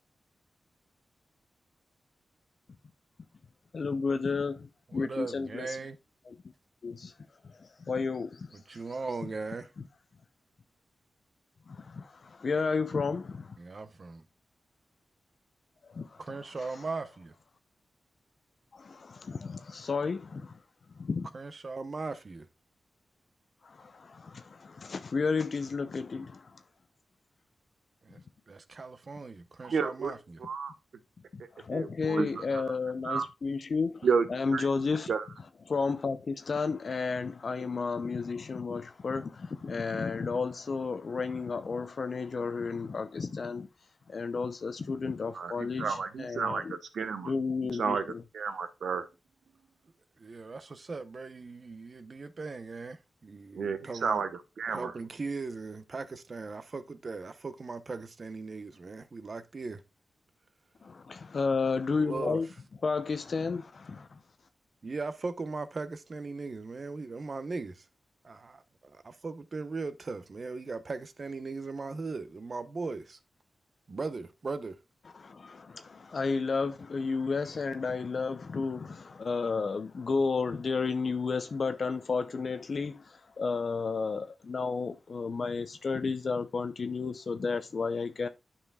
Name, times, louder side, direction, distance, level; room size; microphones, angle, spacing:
voice 1, 3.7-5.8 6.3-6.4 6.8-7.1 7.6-8.8 11.7-13.6 15.8-16.2 18.7-20.6 21.0-21.3 23.6-26.5 31.3-35.1 35.7-43.7 44.1-46.8 47.2-48.2 60.8-62.5 62.8-64.2 75.2-88.3, left 4 dB, 60° left, 0.6 m, -32 dB
voice 2, 4.9-6.0 8.5-9.7 13.6-14.2 16.2-17.3 21.3-22.5 28.0-28.2 28.5-30.4 50.2-54.2 54.7-59.8 62.0-62.4 64.8-67.8 68.2-73.2 73.9-74.8, right 3 dB, 50° right, 0.8 m, -38 dB
voice 3, 29.6-30.1 30.4-30.7 31.4-32.8 33.0-33.3 34.0-34.2 34.5-34.7 35.1-35.3 45.3-47.3 47.7-49.1 53.5-54.3 54.6-54.9, right 5 dB, 80° right, 1.0 m, -31 dB
9.6 x 5.7 x 2.2 m
cardioid pair, 80°, 0 cm